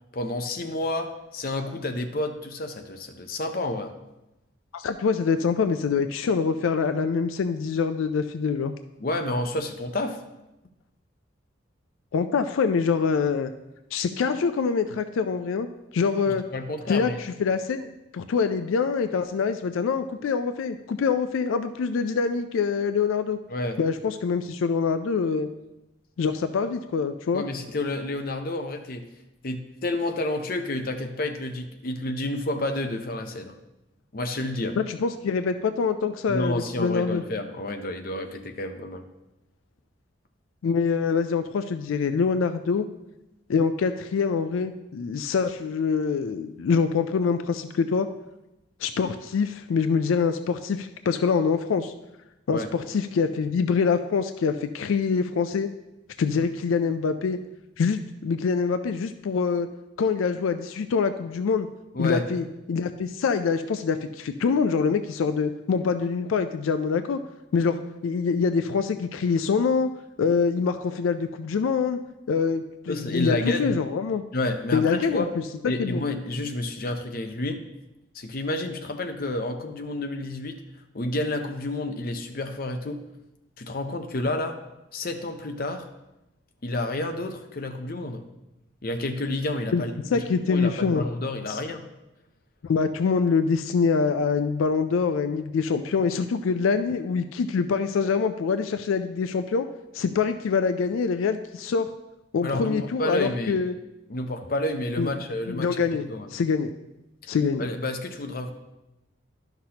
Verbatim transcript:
Pendant six mois, c'est un coup, t'as des potes, tout ça, ça doit, ça doit être sympa en vrai. Ça, ouais, ça doit être sympa, mais ça doit être chiant de refaire la, la même scène dix heures de- d'affilée, genre. Ouais, mais en soi, c'est ton taf. En taf, ouais, mais genre, euh, c'est cardio quand même être acteur en vrai, hein. Genre, Je euh, dis pas le t'es contraire, là, mais tu fais la scène, pour toi elle est bien, et t'as un scénariste qui va te dire non, coupez, on refait, coupez, on refait, un peu plus de dynamique, euh, Leonardo. Bah, je ouais. pense que même si sur Leonardo, euh, genre, ça part vite, quoi, tu Ouais, mais vois. si t'es Leonardo, en vrai, t'es, t'es tellement talentueux que t'inquiète pas, il te le dit, il te le dit une fois, pas deux, de faire la scène. Moi, je sais le dire. Là, tu penses qu'il répète pas tant, tant que ça, Non, euh, si, en vrai, il doit le Leonardo. faire. En vrai, il doit, il doit répéter quand même pas mal. Mais euh, vas-y, en trois, je te dirais Leonardo. Et en quatrième, en vrai, ça, je, je reprends un peu le même principe que toi. Sportif, mais je me dirais un sportif, parce que là, on est en France. Un Ouais. sportif qui a fait vibrer la France, qui a fait crier les Français. Je te dirais Kylian Mbappé. Juste, mais Kylian Mbappé, juste pour euh, quand il a joué à dix-huit ans la Coupe du Monde, il a Ouais. fait, il a fait ça. Il a, je pense qu'il a fait kiffer tout le monde. Genre, le mec, il sort de. Bon, pas de nulle part, il était déjà à Monaco. Mais genre, il y, a il y a des Français qui criaient son nom. Euh, il marque en finale de Coupe du Monde. Euh, Il il a la tout fait, genre, gagne. vraiment. Ouais, mais Et il a après, tu gagné en plus, vois, c'est ça qui est et, et moi, beau. juste, je me suis dit un truc avec lui, c'est qu'imagine, tu te rappelles qu'en Coupe du Monde deux mille dix-huit, où il gagne la Coupe du Monde, il est super fort et tout, tu te rends compte que là, là, sept ans plus tard, il a rien d'autre que la Coupe du Monde. Il a quelques Ligue un, mais il a pas le C'est ça qui est il a pas de terrifiant, là. ballon d'or, il a rien. Bah, tout le monde le destinait à, à une Ballon d'Or, à une Ligue des Champions. Et surtout que l'année où il quitte le Paris Saint-Germain pour aller chercher la Ligue des Champions, c'est Paris qui va la gagner et le Real qui sort au Alors, nous premier porte tour pas l'œil, alors mais que il nous porte pas l'œil, mais le match, euh, le ils ont match est gagné. plutôt, ouais. C'est gagné. C'est gagné. Bah, bah, est-ce que tu voudras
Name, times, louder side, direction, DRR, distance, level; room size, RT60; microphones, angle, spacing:
voice 1, 0.1-3.9 9.0-10.2 16.3-17.2 23.5-23.8 27.3-29.0 29.4-33.6 34.1-34.8 36.3-39.0 52.5-52.7 61.9-62.3 72.9-73.7 74.3-75.3 75.7-77.6 78.1-80.6 80.9-83.0 83.6-84.6 84.9-85.9 86.6-88.2 88.8-91.9 102.4-103.6 104.1-105.8 106.1-106.3 107.6-108.5, left 1 dB, 45° left, 5 dB, 0.6 m, -30 dB
voice 2, 4.7-8.7 12.1-13.5 13.9-15.7 15.9-16.4 16.9-23.4 23.8-25.5 26.2-27.4 34.8-37.2 40.6-42.9 43.5-48.1 48.8-51.9 52.5-55.7 56.2-57.4 57.8-59.7 60.0-61.7 62.0-67.2 67.5-69.9 70.2-72.0 72.3-74.2 74.7-75.3 75.8-76.0 89.7-89.8 90.1-91.0 91.5-91.6 92.6-99.7 99.9-101.9 102.3-103.8 105.0-105.1 105.5-106.7 107.3-107.7, left 5 dB, 85° left, 9 dB, 0.4 m, -25 dB
11.5 x 5.9 x 2.8 m, 0.95 s
head